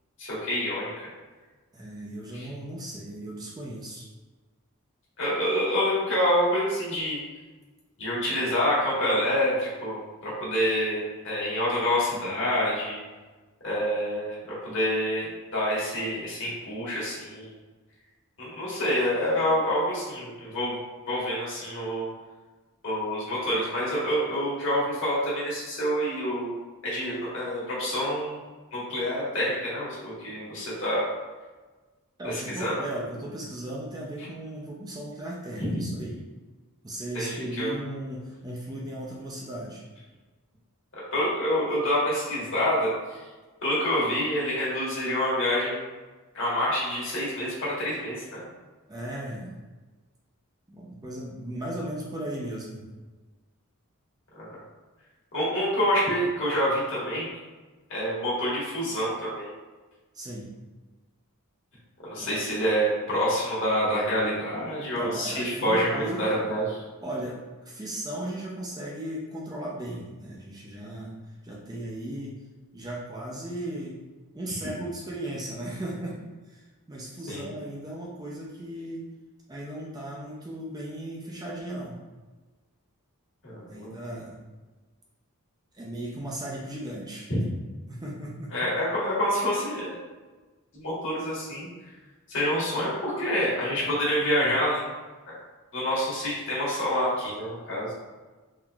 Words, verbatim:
Choquei iônica. É, eu já não, não sei, aí eu desconheço. Eu, eu- eu lembro que é alguma coisa assim de, de utilizar campo elétrico para poder, é, em alta velocidade, para poder dar esse, esse empuxo assim. Não, não sei, é, é algo, algo assim, envol- envolvendo assim o- os motores. Mas eu, eu, eu já ouvi falar também desse seu aí, o, é de é, propulsão nuclear térmica, né? O que você está É, o que eu tô, pesquisando. é, o que eu tô pesquisando tem a ver com propulsão nuclear térmica, isso aí. Você Entendi. Que expelir eu, um, um fluido em alta velocidade. pelo que eu, eu dei uma pesquisada, pelo que eu vi, ele reduziria uma viagem a Marte de seis meses para três meses, né? É, uma coisa mais ou menos por aí mesmo. Um, um que eu acho que, que eu já vi também é motor de fusão também. Sim. Eu não sei se ele é próximo da, da realidade ou Então, se aí, foge muito da aí, realidade. olha, fissão a gente já consegue controlar bem, né? A gente já, já tem aí já quase um século de experiência, né? Mas Sim. fusão ainda é uma coisa que ainda não está muito bem fechadinha, não. Ainda é meio que um maçarico gigante. É, é, co- é como se fosse motores assim. Seria um sonho porque a gente poderia viajar do nosso sistema solar aqui, né, no caso.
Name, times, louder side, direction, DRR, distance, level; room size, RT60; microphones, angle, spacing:
voice 1, 0.2-0.9 2.3-2.5 5.2-7.2 8.0-13.0 13.6-17.5 18.4-20.7 21.1-22.1 22.8-26.5 26.8-28.4 28.7-31.0 32.2-32.8 35.6-35.8 37.1-37.7 40.9-43.2 43.6-45.8 46.3-48.4 54.4-54.5 55.3-57.3 57.9-59.5 62.0-66.6 77.3-77.4 83.4-83.9 87.3-87.4 88.5-90.0 90.7-91.7 92.3-94.8 95.3-95.4 95.7-97.9, equal, 55° left, -7 dB, 1.3 m, -27 dB
voice 2, 1.7-4.1 32.2-36.2 36.8-39.8 48.9-49.6 50.7-52.9 60.1-60.5 62.2-62.4 64.8-66.4 67.0-71.1 71.4-72.3 72.7-73.9 74.3-76.2 76.5-79.0 79.5-82.0 83.7-84.4 85.7-87.3 87.9-88.7, right 1 dB, 15° right, -4 dB, 0.4 m, -36 dB
3.7 x 2.7 x 2.3 m, 1.3 s
head